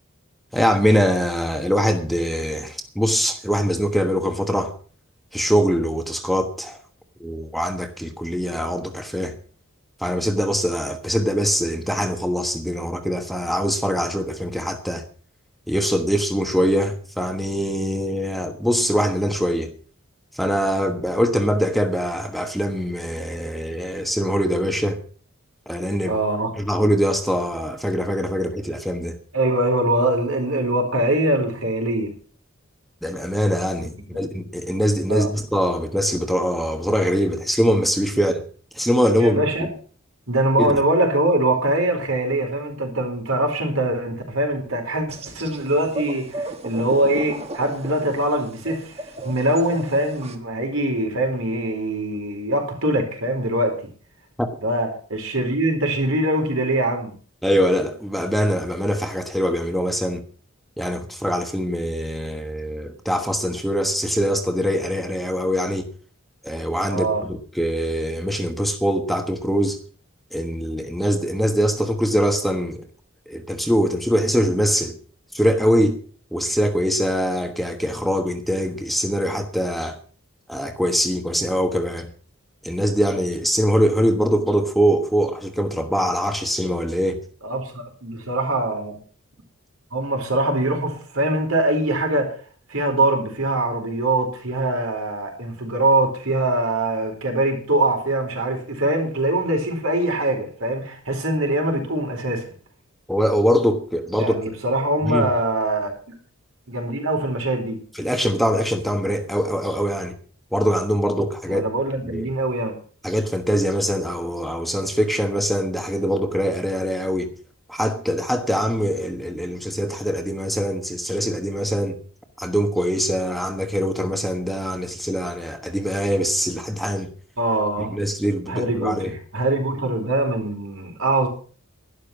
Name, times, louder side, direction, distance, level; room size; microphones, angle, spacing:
voice 1, 0.5-4.7 5.3-6.8 7.2-9.3 10.0-15.0 15.7-19.7 20.3-25.0 25.7-26.1 26.6-29.2 33.0-38.5 38.7-39.4 40.6-40.8 54.4-54.5 57.4-60.2 60.8-65.9 66.4-69.8 70.3-72.8 73.3-74.9 75.3-76.0 76.3-80.0 80.5-82.1 82.6-87.2 103.1-104.4 105.0-105.3 107.9-110.1 110.5-111.7 112.1-112.3 113.0-117.3 117.7-122.0 122.4-127.1 127.8-129.1, equal, ahead, 1.2 m, -23 dB
voice 2, 26.0-26.5 29.3-32.1 33.8-34.3 35.1-35.3 39.1-39.7 40.3-49.0 49.2-53.8 54.6-57.1 66.9-67.2 87.4-89.0 89.9-92.3 92.7-102.4 104.2-105.9 106.7-107.8 111.5-112.7 127.4-128.0 128.5-131.3, right 1 dB, 75° right, 4.6 m, -23 dB
Birdlife at Målsjon in Kristdala Sweden, 45.1-50.4, right 2 dB, 30° right, 1.5 m, -35 dB
12.0 x 11.5 x 6.1 m
head